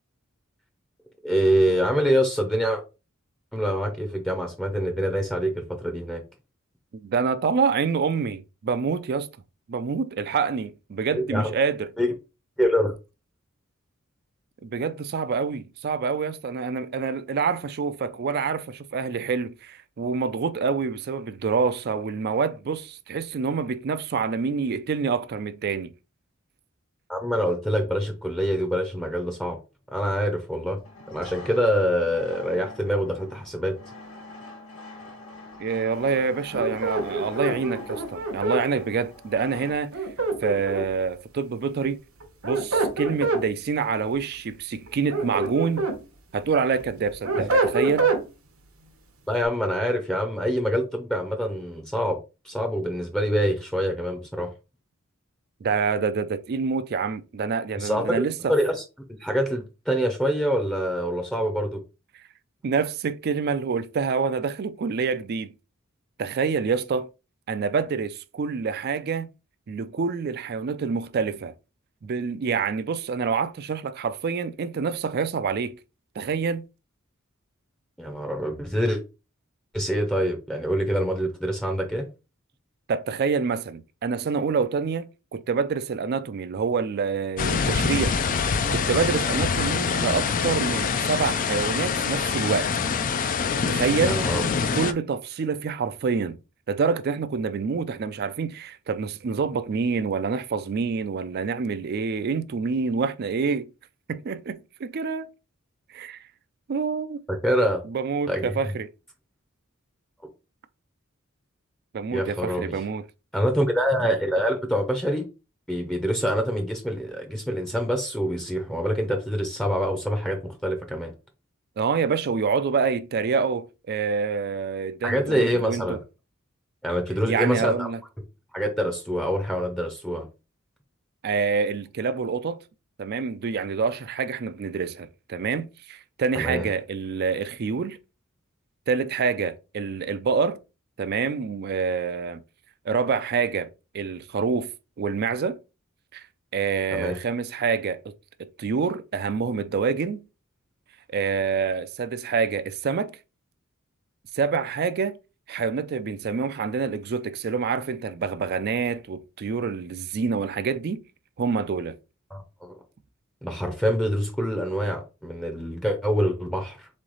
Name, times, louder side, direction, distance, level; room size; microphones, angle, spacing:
voice 1, 1.2-2.8 3.5-6.2 11.1-11.5 12.0-12.1 12.6-12.9 27.1-29.6 29.9-30.8 31.1-33.8 49.3-52.2 52.4-54.5 57.7-58.8 59.2-61.8 78.0-79.0 79.7-82.1 94.0-94.4 107.3-107.8 108.3-108.5 112.1-112.8 113.3-115.2 115.7-121.1 125.0-126.0 126.8-127.9 128.5-130.3 136.4-136.7 146.9-147.2 162.3-162.8 163.4-166.9, equal, ahead, 0.6 m, -25 dB
voice 2, 6.9-9.3 9.7-11.9 14.6-25.9 35.6-39.9 40.4-42.0 42.4-45.8 46.3-48.1 55.6-58.5 62.6-65.5 66.2-67.1 67.5-69.3 69.7-71.5 72.0-75.8 76.2-76.6 82.9-92.7 93.7-94.1 94.5-96.4 96.7-103.7 104.1-105.3 105.9-106.2 106.7-107.2 107.8-108.9 111.9-113.0 121.8-126.0 127.3-128.0 131.2-132.6 133.0-138.0 138.9-140.6 141.0-142.4 142.9-143.7 143.9-144.7 145.0-145.6 146.1-146.2 146.5-148.0 148.4-150.2 151.1-153.2 154.3-155.2 155.5-161.0 161.4-161.9, right 5 dB, 50° right, 0.4 m, -27 dB
sound 1, 28.9-29.0 30.8-39.7, left 2 dB, 65° left, 1.4 m, -44 dB
sound 2, 36.5-38.6 39.9-41.0 42.2-43.4 44.9-46.0 46.4-48.2, right 3 dB, 70° right, 0.9 m, -25 dB
sound 3, 87.4-94.9, left 5 dB, 40° left, 0.4 m, -25 dB
3.8 x 3.2 x 3.9 m
head